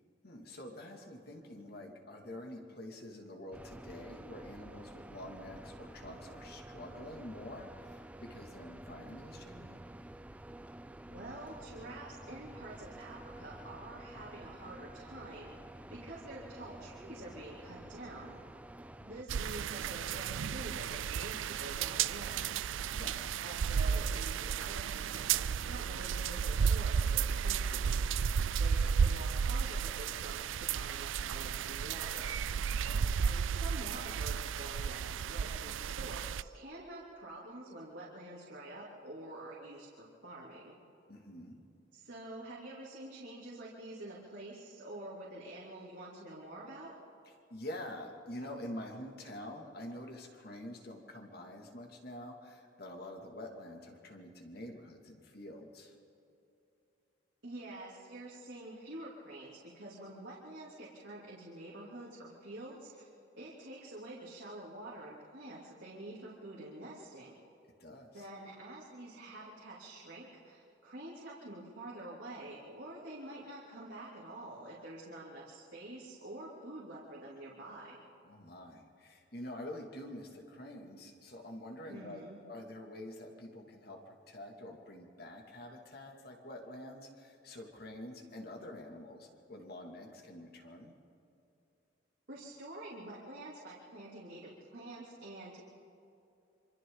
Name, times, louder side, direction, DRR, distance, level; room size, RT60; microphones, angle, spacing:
voice 1, 0.2-9.9 23.0-23.3 32.7-33.2 41.1-41.6 47.5-56.0 67.8-68.3 78.2-90.9, left 1 dB, 55° left, 2 dB, 2.5 m, -47 dB
sound 1, 3.5-19.2, right 1 dB, 5° right, 0.4 m, -50 dB
voice 2, 11.1-15.5 15.9-18.4 19.0-22.7 23.4-28.0 28.6-32.3 33.2-40.8 41.9-46.9 57.4-63.1 63.4-67.4 68.1-78.0 81.9-82.4 92.3-95.6, right 1 dB, 70° right, -7 dB, 3.2 m, -47 dB
sound 2, 19.3-36.4, right 6 dB, 85° right, 0.4 m, -33 dB
26.0 x 25.5 x 4.0 m, 2.7 s
head